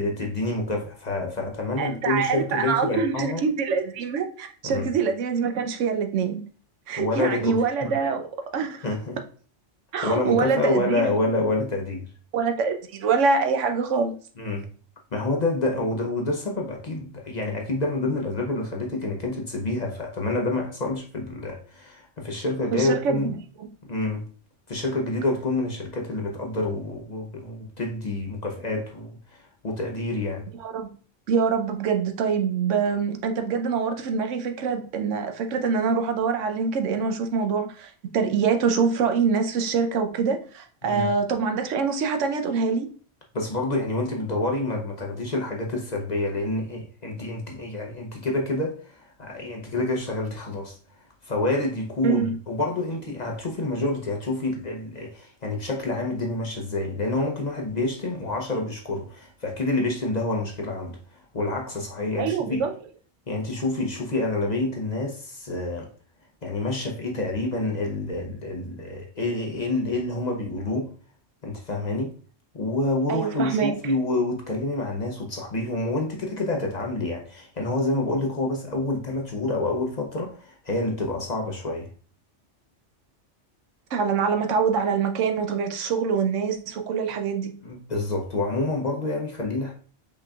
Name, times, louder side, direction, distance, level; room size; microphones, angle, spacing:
voice 1, 0.0-3.4 4.6-4.9 7.0-7.9 8.8-9.2 10.0-12.0 14.4-14.7 15.1-23.3 23.9-24.3 24.7-30.5 40.8-41.1 43.3-50.8 51.2-62.6 63.3-65.9 66.4-70.9 71.4-72.1 72.5-81.9 87.6-89.7, left 2 dB, 40° left, 0.7 m, -28 dB
voice 2, 1.8-6.4 6.9-8.2 8.5-8.9 9.9-11.1 12.3-14.1 22.7-23.3 23.6-23.7 30.6-30.9 31.3-42.9 52.0-52.4 62.2-62.7 73.1-73.7 83.9-87.5, right 5 dB, 80° right, 1.0 m, -25 dB
5.3 x 3.8 x 2.3 m
omnidirectional pair, 1.3 m